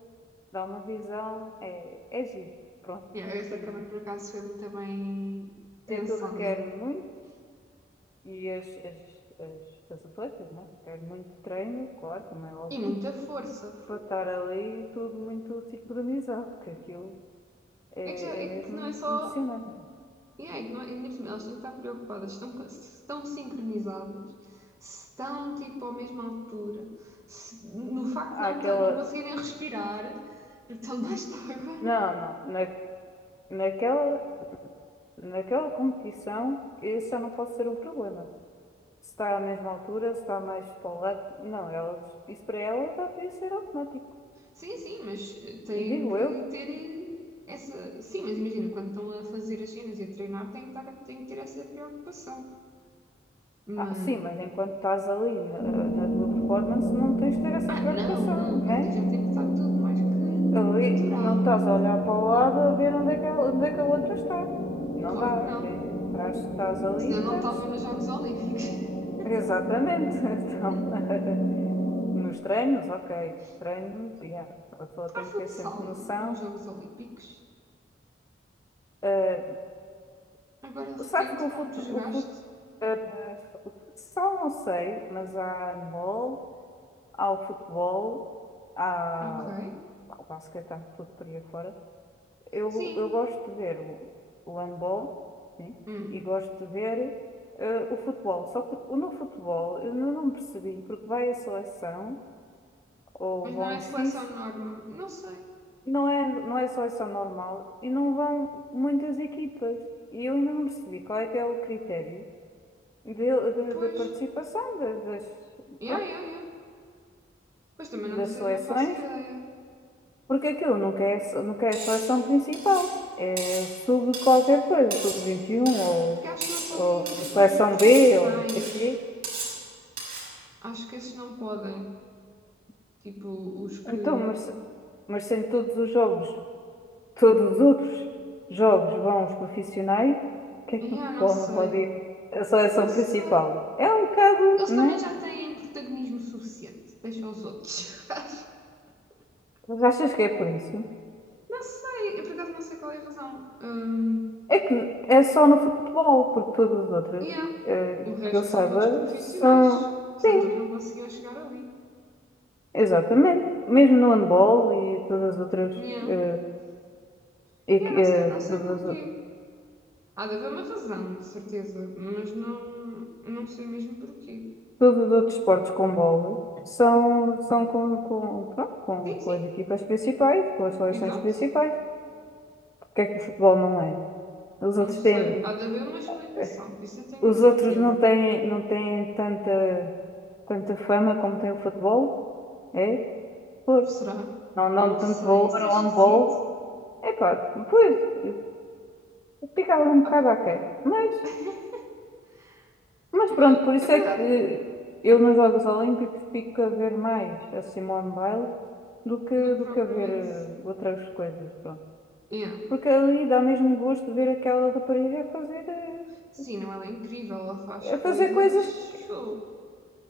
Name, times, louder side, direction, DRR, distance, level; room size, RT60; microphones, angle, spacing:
voice 1, 0.5-2.5 2.9-3.0 5.9-7.0 8.2-9.0 9.4-9.6 9.9-12.9 13.9-17.1 18.0-19.6 28.4-29.0 31.8-32.7 33.5-34.2 35.2-38.3 39.2-42.0 42.3-43.9 45.9-46.3 53.8-58.9 60.5-64.5 65.0-65.8 66.1-67.5 69.2-71.4 72.1-74.5 74.8-75.3 75.6-76.4 79.0-79.4 81.1-82.2 82.8-83.4 84.2-86.4 87.2-88.2 88.8-89.5 90.3-90.8 91.2-91.7 92.5-94.0 94.5-95.1 95.6-95.7 96.1-97.1 97.6-102.2 103.2-104.1 105.9-108.5 108.7-109.8 110.1-112.2 113.0-114.1 114.4-115.2 115.9-116.0 118.1-118.9 120.3-122.9 123.2-126.2 126.7-128.4 128.7-129.0 133.9-134.3 135.1-136.3 137.2-138.0 138.5-140.2 140.7-140.8 141.2-141.9 142.3-145.0 149.7-150.9 154.5-157.2 157.6-159.1 159.4-159.8 160.2-160.4 162.7-166.4 167.7-169.0 174.8-176.4 176.7-181.8 183.0-184.0 184.6-185.4 186.4-186.5 187.2-189.9 190.5-192.1 192.7-193.0 193.7-193.9 194.6-196.3 197.0-198.4 199.6-201.2 203.1-204.6 205.0-208.5 209.0-211.8 212.8-216.1 217.8-218.7, left 1 dB, 20° left, 5 dB, 1.0 m, -25 dB
voice 2, 3.1-5.5 5.9-6.6 12.7-14.0 18.0-19.4 20.4-24.3 24.6-30.2 30.7-32.0 44.6-47.2 47.5-52.5 53.7-54.2 57.7-61.5 65.1-65.7 67.0-68.9 69.2-69.3 70.7-70.8 73.4-73.6 75.1-77.4 80.6-82.3 89.2-89.8 92.7-93.1 95.9-96.2 103.4-105.5 113.7-114.1 115.8-116.5 117.8-119.5 126.2-127.5 127.8-128.9 130.6-131.9 133.0-134.4 140.8-141.8 142.7-143.5 144.6-148.5 151.5-154.3 157.2-157.7 158.0-159.8 160.3-161.7 165.7-166.2 167.8-169.2 170.2-174.5 179.0-179.4 180.9-181.4 184.8-187.9 193.9-194.4 194.8-196.2 200.0-200.1 201.2-201.9 202.3-202.7 203.3-204.3 209.4-210.2 212.3-212.7 216.1-219.3, equal, 15° right, 3 dB, 2.1 m, -36 dB
sound 1, 55.6-72.3, right 1 dB, 40° left, 2.5 m, -28 dB
Cutlery silverware, 121.7-122.1 122.5-122.9 123.4-123.7 124.1-124.4 124.9-125.3 125.7-125.9 126.4-126.8 127.1-127.4 127.8-128.1 128.5-128.8 129.2-129.6 130.0-130.3, right 3 dB, 55° right, 6.2 m, -34 dB
20.5 x 16.0 x 9.6 m, 2.1 s
head